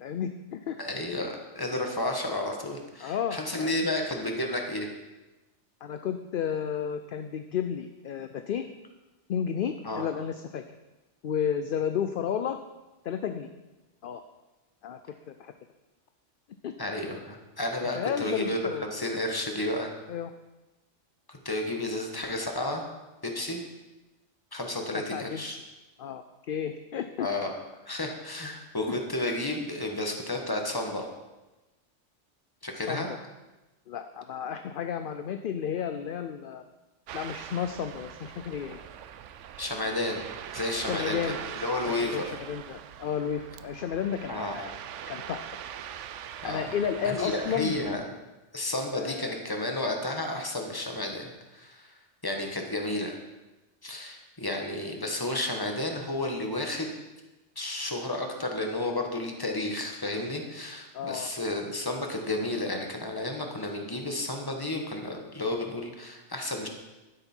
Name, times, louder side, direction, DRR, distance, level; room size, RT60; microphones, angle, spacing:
voice 1, 0.0-0.8 3.0-3.9 5.8-8.7 9.3-10.6 11.2-12.6 13.0-13.5 14.0-14.2 14.8-15.0 15.3-15.5 16.6-16.7 17.9-18.8 20.1-20.3 24.9-25.6 26.0-27.3 28.9-29.0 32.9-33.1 33.9-36.6 37.1-38.8 40.9-41.4 42.0-44.7 45.1-45.5 46.4-47.7 49.0-49.4 50.3-50.4 60.9-61.3, left 8 dB, 55° left, 8 dB, 0.6 m, -32 dB
voice 2, 0.8-4.9 9.8-10.1 16.8-19.9 21.3-22.9 23.2-23.6 24.5-25.6 27.2-27.5 27.9-31.1 32.6-33.1 39.6-40.2 40.5-41.2 41.5-42.3 44.3-44.6 46.4-46.7 47.0-48.1 48.5-53.2 53.8-56.9 57.5-66.7, left 1 dB, 20° left, 2 dB, 1.4 m, -32 dB
Ocean, 37.1-48.0, right 9 dB, 80° right, 0.9 m, -42 dB
12.0 x 10.5 x 4.5 m, 1.1 s
omnidirectional pair, 1.2 m